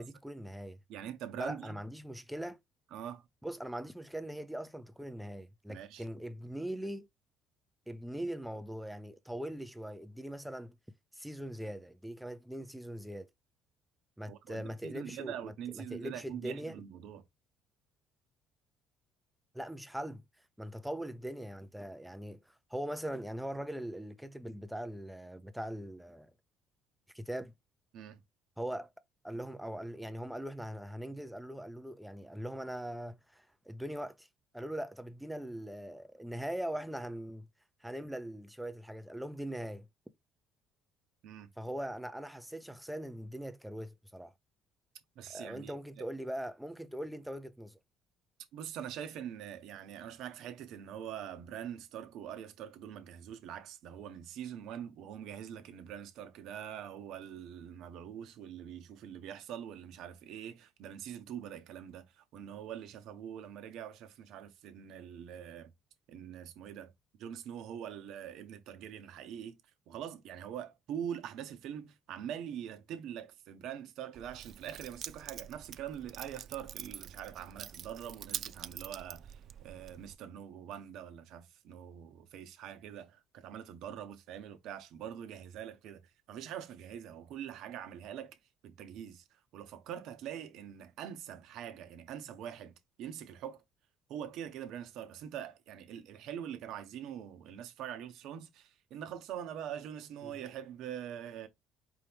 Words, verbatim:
دي تكون النهايه. يعني انت لا لا، انا ما براندون. عنديش مشكله. اه. بص، انا ما عنديش مشكله ان هي دي اصلا تكون النهايه، ماشي. لكن ابني لي ابني لي الموضوع، يعني طول لي شويه، اديني مثلا سيزون زياده، اديني كمان اتنين سيزون زياده. ما هو ت... ما سيزون تقلبش زياده او وما ت... اتنين ما سيزون زياده تقلبش هيكون بيحلب الدنيا. الموضوع. لا مش حلب، ما انت طول الدنيا يعني انت يعني. هو مثلا يعني هو الراجل اللي كاتب بتاع ال... بتاع ال- الكتاب. امم. هو قال لهم، او قال يعني هم قالوا احنا هن- هننجز، قالوا له قالوا له يعني قال لهم انا ادوني وقتي. قالوا له لا، طب ادينا ال- النهايه واحنا هن هنملى ال- شويه الحاجات. قال لهم دي النهايه. امم. فهو انا انا حسيت شخصيا ان الدنيا اتكروتت بصراحه. بس آه، وانت يعني ممكن تقول لي بقى، ممكن تقول لي انت وجهه نظر. بص انا شايف ان يعني انا مش معاك في حته ان هو بران ستارك واريا ستارك دول ما تجهزوش، بالعكس ده هو من سيزون واحد وهو مجهز لك ان بران ستارك ده هو المبعوث واللي بيشوف اللي بيحصل واللي مش عارف ايه. ده من سيزون اتنين بدأ الكلام ده، وان هو اللي شاف ابوه لما رجع وشاف مش عارف ان ال ان اسمه ايه ده جون سنو هو ال- ابن التارجيريان الحقيقي. وخلاص يعني هو طول احداث الفيلم عمال يرتب لك في براند ستارك ده عشان في الاخر يمسكوا حاجه. نفس الكلام اللي اريا ستارك اللي مش عارف عماله تتدرب ونزلت عند اللي هو آه، مستر نو واندا ولا مش عارف نو فيس حاجه كده، كانت عماله تتدرب وتتعمل وبتاع عشان برضه يجهزها لك كده. مفيش حاجه مش مجهزها، هو كل حاجه عاملها لك بالتجهيز. ولو فكرت هتلاقي ان انسب حاجه يعني انسب واحد يمسك الحكم هو كده كده بران ستارك. بس انت يعني ال- الحلو اللي كانوا عايزينه الناس تتفرج على جيم اوف ثرونز ان خلصانه بقى جون سنو مم. يحب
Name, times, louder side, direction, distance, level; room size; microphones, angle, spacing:
voice 1, 0.0-0.8 1.4-2.6 3.4-7.1 7.9-10.8 11.2-13.3 14.2-16.8 19.5-20.2 20.6-26.3 27.1-27.5 28.6-28.9 29.2-34.3 34.5-37.5 37.8-39.9 41.6-44.3 45.3-47.8 100.2-100.3, right 1 dB, 5° right, 0.7 m, -41 dB
voice 2, 0.9-1.7 2.9-3.3 5.7-6.0 14.3-17.2 27.9-28.2 41.2-41.5 45.2-46.0 48.5-65.7 66.1-66.9 67.2-69.6 69.9-88.4 88.6-93.6 94.1-101.5, right 9 dB, 75° right, 1.0 m, -44 dB
Keys jangling, 74.1-80.1, right 9 dB, 55° right, 0.3 m, -46 dB
4.7 x 2.9 x 3.6 m
supercardioid pair, 80°, 0 cm